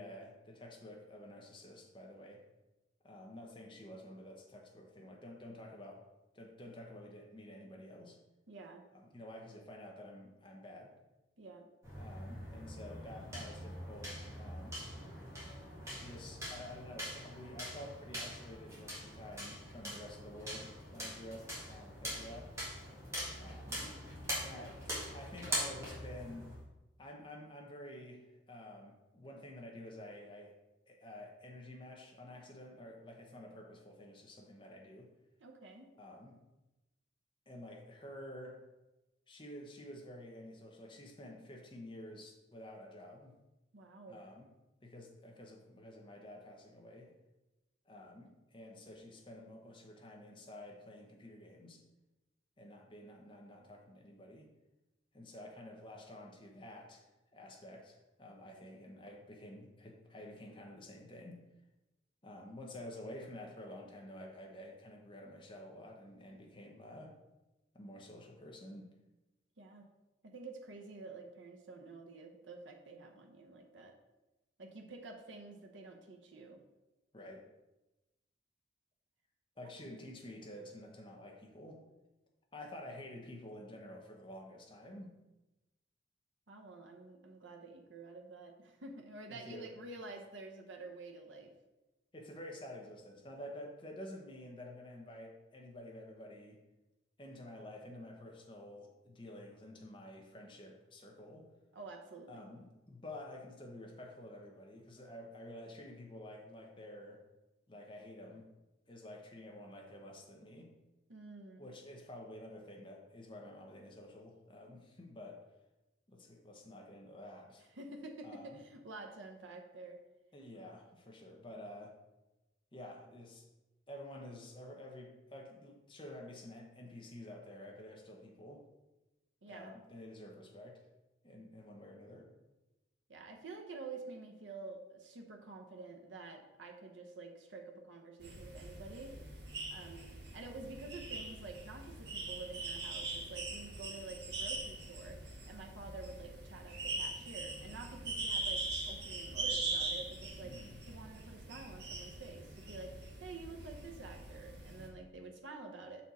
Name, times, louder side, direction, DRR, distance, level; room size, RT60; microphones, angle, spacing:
voice 1, 0.0-2.4 3.0-6.0 6.3-8.2 8.9-10.9 12.0-14.8 15.9-22.5 23.3-23.8 24.4-24.8 25.1-26.5 27.0-30.5 30.9-35.1 36.0-36.4 37.5-38.6 39.3-43.3 44.1-44.5 44.8-47.1 47.8-51.8 52.6-54.5 55.1-57.0 57.3-61.4 62.2-67.1 67.7-68.9 77.1-77.5 79.6-81.8 82.5-85.2 89.3-89.7 92.1-96.6 97.2-101.5 102.3-107.2 107.7-108.5 108.9-110.7 111.6-115.4 116.1-117.7 118.2-118.6 120.3-122.0 122.7-123.4 123.9-128.6 129.5-130.8 131.2-132.3 150.4-150.7, left 1 dB, 25° left, 0 dB, 1.0 m, -50 dB
voice 2, 8.5-8.8 11.4-11.6 35.4-35.9 43.7-44.2 58.5-58.7 69.6-69.9 70.2-73.9 74.6-76.6 86.5-91.5 101.7-102.5 111.1-111.7 117.7-120.0 129.4-129.7 133.1-139.1 139.7-150.6 150.9-156.0, right 3 dB, 80° right, 3 dB, 0.8 m, -49 dB
sound 1, 11.8-26.6, equal, 15° right, 1.6 m, -43 dB
Cacomixtles pana, 138.2-154.9, right 3 dB, 60° right, 1.1 m, -42 dB
6.2 x 4.3 x 4.1 m, 1.0 s
head